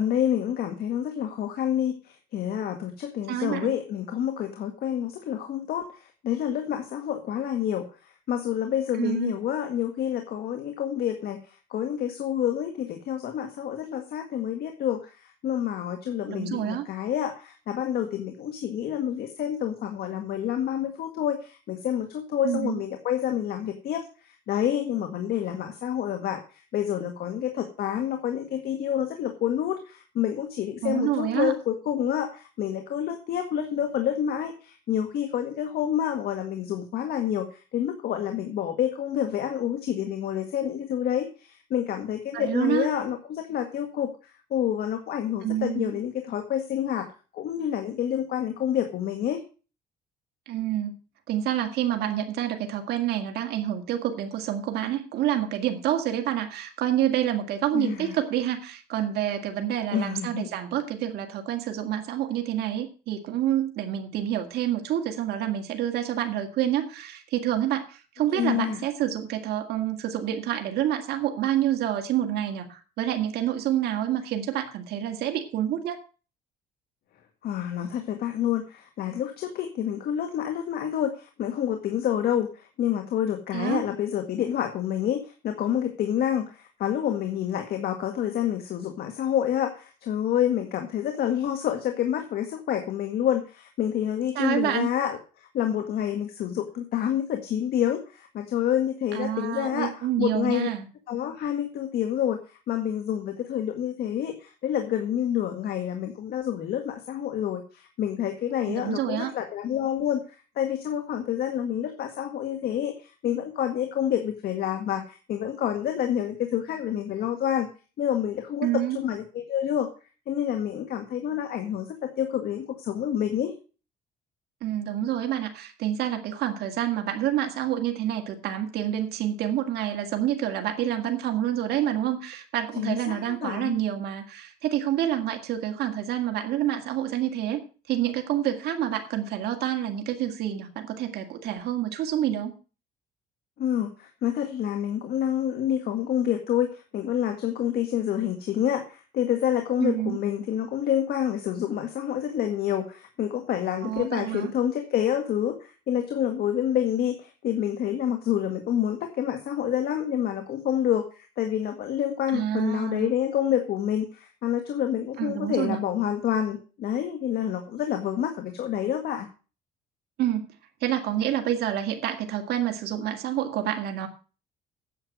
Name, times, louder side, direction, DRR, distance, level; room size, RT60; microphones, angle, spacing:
voice 1, 0.0-7.9 8.3-44.1 44.5-47.1 47.3-49.4 57.7-58.1 59.9-60.5 68.3-68.8 77.4-100.7 101.1-102.4 102.7-110.2 110.6-117.7 118.0-119.9 120.3-123.5 132.8-133.8 143.6-169.3, left 10 dB, 65° left, 5 dB, 1.8 m, -28 dB
voice 2, 3.3-3.7 8.9-9.4 16.3-16.8 22.4-22.8 30.8-31.5 42.3-42.9 45.4-46.0 50.5-51.0 51.3-76.0 83.5-83.8 94.4-94.9 99.1-100.9 108.6-109.3 118.6-119.0 124.6-142.5 149.8-150.2 153.8-154.5 162.3-163.1 165.2-165.9 170.2-170.5 170.8-174.1, right 11 dB, 70° right, 4 dB, 2.0 m, -28 dB
10.0 x 7.9 x 6.5 m, 0.36 s
cardioid pair, 110°, 17 cm